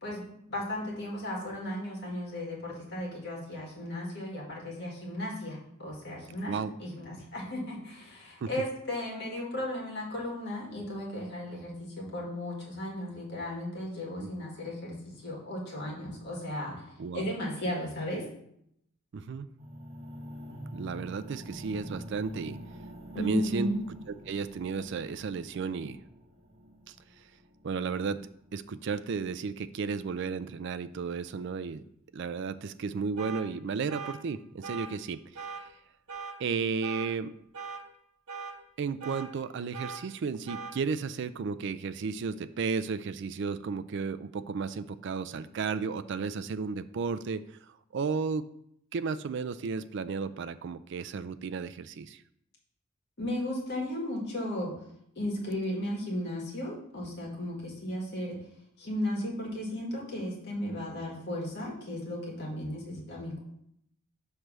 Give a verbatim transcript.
pues, bastante tiempo, o sea, fueron años, años de deportista, de que yo hacía gimnasio y aparte hacía gimnasia, o sea, gimnasio Guau. y gimnasia. Este, me dio un problema en la columna y tuve que dejar el ejercicio por muchos años. Literalmente llevo sin hacer ejercicio ocho años, o sea, es Guau. demasiado, ¿sabes? Ujú. La verdad es que sí, es bastante, y también Ujú. siento escuchar que hayas tenido esa esa lesión y bueno, la verdad, escucharte decir que quieres volver a entrenar y todo eso, ¿no? Y la verdad es que es muy bueno y me alegra por ti, en serio que sí. Eh, en cuanto al ejercicio en sí, ¿quieres hacer como que ejercicios de peso, ejercicios como que un poco más enfocados al cardio o tal vez hacer un deporte? ¿O qué más o menos tienes planeado para como que esa rutina de ejercicio? Me gustaría mucho inscribirme al gimnasio, o sea, como que sí hacer gimnasio, porque siento que este me va a dar fuerza, que es lo que también necesita mi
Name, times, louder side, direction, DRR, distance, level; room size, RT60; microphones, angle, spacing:
voice 1, 0.0-18.2 23.1-23.8 53.2-54.7 55.1-58.4 58.8-63.4, left 1 dB, 50° left, -2 dB, 1.7 m, -35 dB
voice 2, 19.1-19.5 20.7-22.6 23.1-23.7 24.3-26.0 26.9-27.0 27.6-31.8 32.1-35.5 36.4-37.3 38.8-47.4 47.9-48.5 48.9-52.2, right 5 dB, 55° right, 13 dB, 0.3 m, -33 dB
sound 1, 19.6-29.6, equal, 30° right, 0.9 m, -46 dB
sound 2, 33.2-33.4 33.9-34.2 34.6-34.9 35.4-35.6 36.1-36.4 36.8-37.1 37.5-37.8 38.3-38.5 39.0-39.3 39.7-40.0 40.5-40.7, right 5 dB, 85° right, 0.9 m, -39 dB
6.5 x 3.3 x 6.0 m, 0.73 s
head